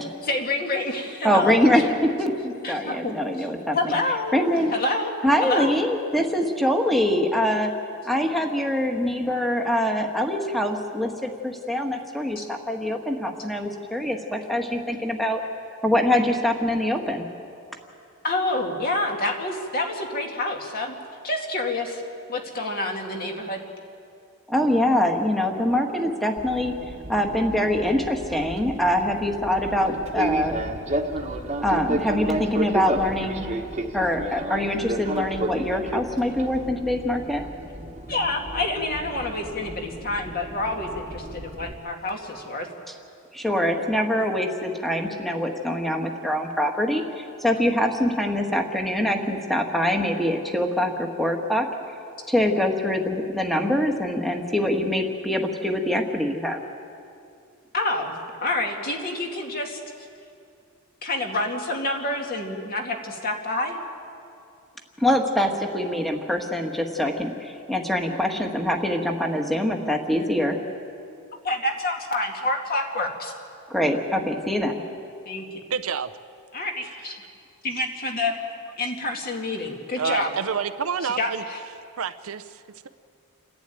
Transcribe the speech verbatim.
Say ring, ring. Oh, ring, ring. Sorry, I have no idea what's happening. Hello. Ring, ring. Hello. Hi, Hello. Lee. This is Jolie. Uh, I have your neighbor uh, Ellie's house listed for sale next door. You stopped by the open house, and I was curious, what has you thinking about, or what had you stopping in the open? Oh, yeah, that was that was a great house. I'm just curious what's going on in the neighborhood. Oh yeah, you know, the market has definitely uh, been very interesting. Uh, have you thought about, uh, um, have you been thinking about learning, or are you interested in learning what your house might be worth in today's market? Yeah, I, I mean, I don't want to waste anybody's time, but we're always interested in what our house is worth. Sure, it's never a waste of time to know what's going on with your own property. So if you have some time this afternoon, I can stop by maybe at two o'clock or four o'clock to go through the, the numbers and, and see what you may be able to do with the equity you have. Oh, all right. Do you think you can just kind of run some numbers and not have to stop by? Well, it's best if we meet in person just so I can answer any questions. I'm happy to jump on a Zoom if that's easier. Okay, that sounds fine. Four o'clock works. Great. Okay, see you then. Thank you. Good job. All right. You went for the in-person meeting. Good all job. Right, everybody, come on up and practice. It's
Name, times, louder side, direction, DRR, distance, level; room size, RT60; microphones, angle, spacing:
voice 1, 0.2-1.9 2.6-3.1 3.4-3.5 3.7-4.4 4.7-5.1 5.4-5.7 12.4-12.5 18.2-21.0 21.2-22.0 22.3-23.6 38.1-42.7 57.7-58.1 58.4-59.8 61.0-63.8 71.4-73.3 75.3-75.4 76.5-77.2 77.6-78.3 78.8-80.3 81.2-81.6, left 2 dB, 40° left, 2 dB, 2.3 m, -27 dB
voice 2, 1.2-4.0 4.3-4.7 5.2-7.7 8.0-15.4 15.8-17.2 24.5-26.7 27.1-30.5 31.6-33.6 33.9-37.4 43.3-51.7 52.3-56.6 65.0-70.6 73.7-74.7, left 1 dB, ahead, 3 dB, 1.5 m, -24 dB
Fixed-wing aircraft airplane, 26.4-41.7, right 1 dB, 30° right, 1.3 m, -32 dB
voice 3, 75.7-76.1 80.0-81.4 82.0-82.9, right 6 dB, 65° right, 12 dB, 0.6 m, -28 dB
29.0 x 11.5 x 9.1 m, 2.5 s
head